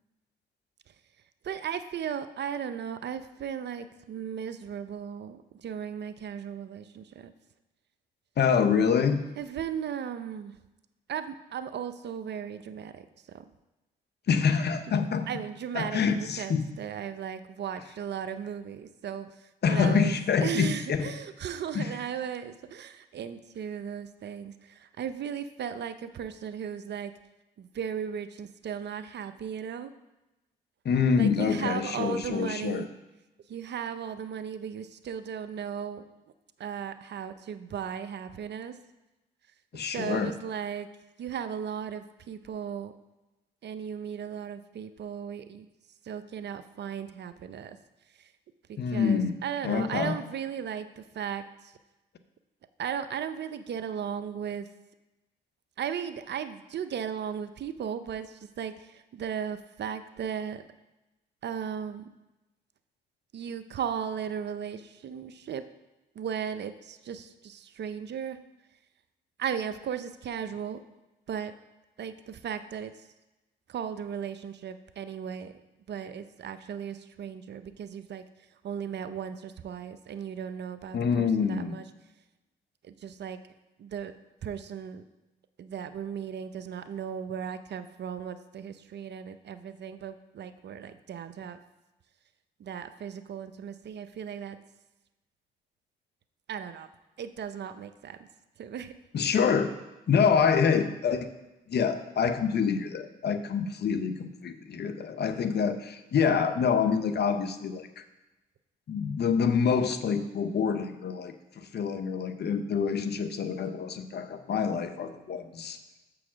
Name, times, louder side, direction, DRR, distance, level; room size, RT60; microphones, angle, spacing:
voice 1, 1.4-7.3 9.4-10.6 11.1-13.5 14.9-15.0 15.3-20.1 20.4-27.1 27.6-29.9 31.2-32.9 33.5-36.0 36.6-38.8 39.9-40.9 41.2-42.9 43.6-45.7 46.0-47.8 48.2-48.3 48.7-51.4 52.8-54.7 55.8-60.6 61.4-62.1 63.3-65.6 66.2-68.4 69.4-70.8 71.3-71.5 72.0-72.9 73.7-75.5 75.9-78.2 78.6-81.8 82.8-83.4 83.8-84.1 84.4-85.0 85.6-91.6 92.6-94.6 96.5-96.9 97.2-98.2 98.6-98.9, right 8 dB, 60° right, 11 dB, 0.6 m, -36 dB
voice 2, 8.4-9.2 14.3-15.3 15.7-16.6 19.6-21.0 21.7-21.9 30.8-32.9 39.7-40.3 48.8-49.4 49.6-50.2 80.9-81.8 99.1-99.7 100.1-101.3 101.7-108.0 108.9-115.8, left 6 dB, 55° left, 9 dB, 0.8 m, -26 dB
7.0 x 4.8 x 6.1 m, 1.0 s
supercardioid pair, 50°, 20 cm